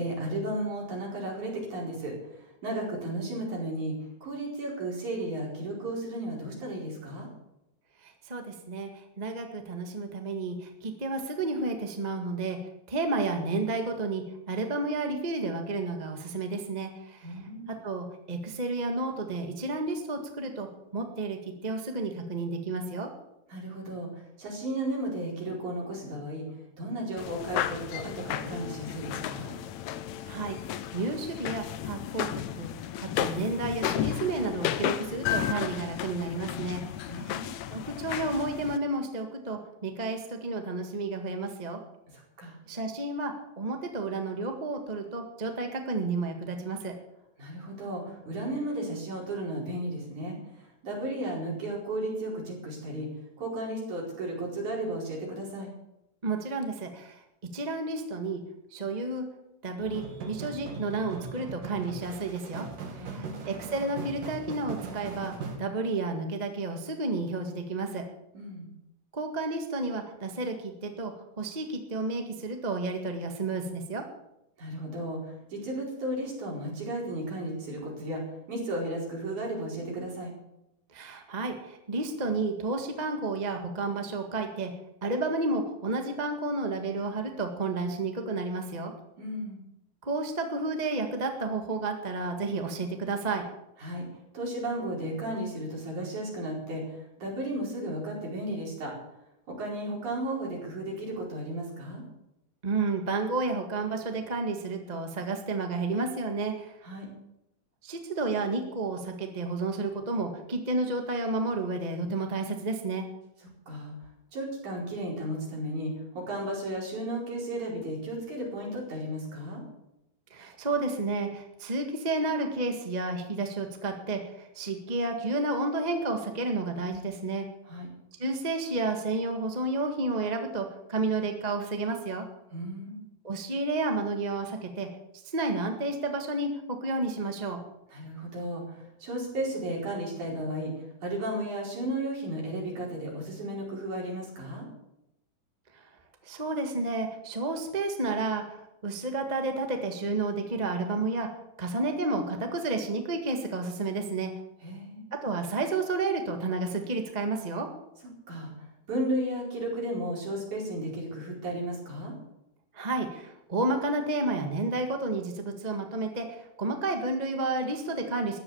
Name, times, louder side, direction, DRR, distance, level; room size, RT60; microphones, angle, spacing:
voice 1, 0.0-7.3 17.2-17.7 23.5-26.4 26.8-29.5 37.1-37.5 42.1-42.6 47.4-53.1 53.4-55.7 63.0-63.4 68.3-68.7 74.6-78.2 78.5-80.3 89.2-89.6 93.8-94.0 94.3-98.9 99.5-102.0 106.8-107.1 113.7-113.9 114.3-119.6 127.7-127.9 132.5-133.0 137.9-144.7 154.6-155.1 158.3-158.5 158.9-162.1, right 1 dB, 70° right, -2 dB, 6.2 m, -34 dB
voice 2, 8.0-8.9 9.2-12.6 12.9-17.3 17.8-20.7 20.9-23.1 30.2-30.6 30.9-32.7 33.0-41.8 42.7-46.9 56.2-57.2 57.5-58.4 58.7-59.2 59.6-65.3 65.6-68.0 69.1-71.1 71.4-74.0 80.9-84.7 85.0-88.9 90.0-93.4 102.6-106.7 107.8-113.0 120.3-127.4 128.2-132.2 133.2-134.9 135.3-136.5 136.8-137.6 146.2-151.3 151.6-154.3 155.2-157.7 162.7-168.4, right 3 dB, 20° right, 4 dB, 1.1 m, -31 dB
sound 1, 27.2-38.8, left 10 dB, 75° left, 2.0 m, -33 dB
batucada far away distance barcelona, 59.8-65.6, right 4 dB, 85° right, 3.9 m, -39 dB
14.5 x 11.0 x 7.2 m, 0.85 s
omnidirectional pair, 3.6 m